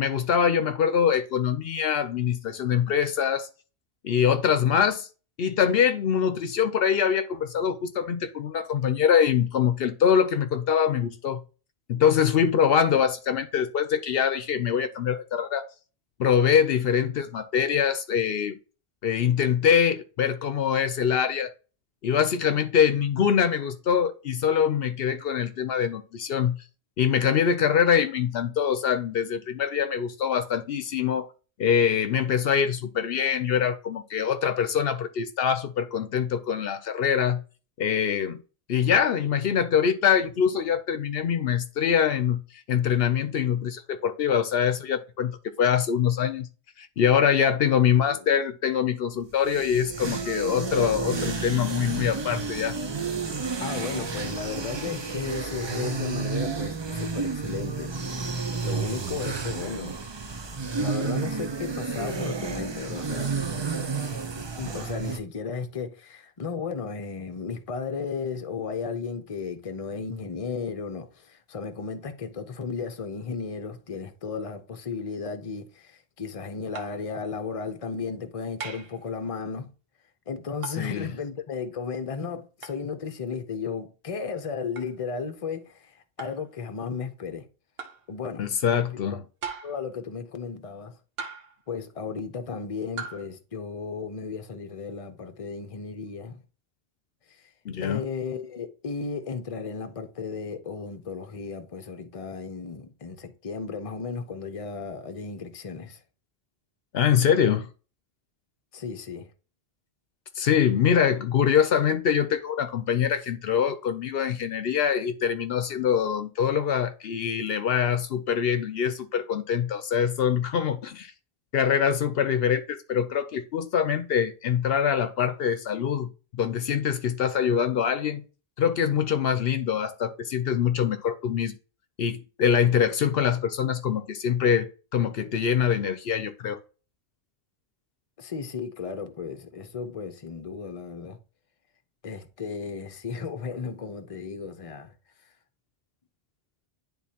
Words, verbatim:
Me gustaba, yo me acuerdo, economía, administración de empresas y otras más. Y también nutrición, por ahí había conversado justamente con una compañera y como que todo lo que me contaba me gustó. Entonces fui probando básicamente después de que ya dije me voy a cambiar de carrera, probé diferentes materias, eh, eh, intenté ver cómo es el área y básicamente ninguna me gustó y solo me quedé con el tema de nutrición. Y me cambié de carrera y me encantó, o sea, desde el primer día me gustó bastantísimo, eh, me empezó a ir súper bien, yo era como que otra persona porque estaba súper contento con la carrera. eh, y ya, imagínate, ahorita incluso ya terminé mi maestría en entrenamiento y nutrición deportiva, o sea, eso ya te cuento que fue hace unos años. Y ahora ya tengo mi máster, tengo mi consultorio y es como que otro, otro tema muy, muy aparte ya. Ah, bueno, pues la verdad es que eso es de esa manera, pues, súper excelente. Lo único es que, bueno, la verdad no sé qué pasaba por tu mente, o sea, o sea, ni siquiera es que, no, bueno, eh, mis padres o hay alguien que, que no es ingeniero, no. O sea, me comentas que toda tu familia son ingenieros, tienes toda la posibilidad allí, quizás en el área laboral también te puedan echar un poco la mano. Entonces de Sí. repente me comentas, no, soy nutricionista. Y yo, ¿qué? O sea, literal fue algo que jamás me esperé. Bueno, respecto Exacto. a lo que tú me comentabas, pues ahorita también, pues yo me voy a salir de la parte de ingeniería Ya. eh, y entraré en la parte de odontología, pues ahorita en, en septiembre, más o menos, cuando ya haya inscripciones. Ah, ¿en serio? Sí, sí. Sí, mira, curiosamente yo tengo una compañera que entró conmigo a ingeniería y terminó siendo odontóloga y le va súper bien y es súper contenta. O sea, son como carreras súper diferentes, pero creo que justamente entrar a la parte de salud, donde sientes que estás ayudando a alguien, creo que es mucho más lindo, hasta te sientes mucho mejor tú mismo. Y de la interacción con las personas como que siempre, como que te llena de energía, yo creo. Sí, sí, claro, pues eso pues sin duda, la verdad. Este, sí, bueno, como te digo, o sea,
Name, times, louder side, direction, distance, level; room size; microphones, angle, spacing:
voice 1, 0.0-3.5 4.0-5.1 5.4-11.4 11.9-15.7 16.2-18.6 19.0-21.5 22.0-26.6 27.0-31.3 31.6-37.4 37.8-38.4 38.7-46.5 46.8-52.8 80.8-81.1 88.4-89.2 97.7-98.0 106.9-107.7 110.4-121.1 121.5-128.2 128.6-131.5 132.0-136.6, left 8 dB, 70° left, 0.8 m, -24 dB
voice 2, 47.6-48.2 53.6-58.3 58.6-60.0 60.8-63.3 64.4-79.7 80.3-87.5 88.1-88.8 89.1-89.2 89.6-91.0 91.7-96.4 97.3-97.5 97.8-106.0 108.7-109.3 138.2-141.2 142.0-144.9, left 5 dB, 35° left, 0.8 m, -34 dB
sound 1, 49.2-65.2, right 4 dB, 30° right, 0.6 m, -31 dB
sound 2, 76.7-77.1 78.6-79.0 80.6-80.9 82.6-82.8 84.8-84.9 86.2-86.5 87.8-88.1 89.4-89.9 91.2-91.6 93.0-93.3, right 5 dB, 70° right, 1.1 m, -38 dB
10.0 x 3.8 x 2.8 m
omnidirectional pair, 1.0 m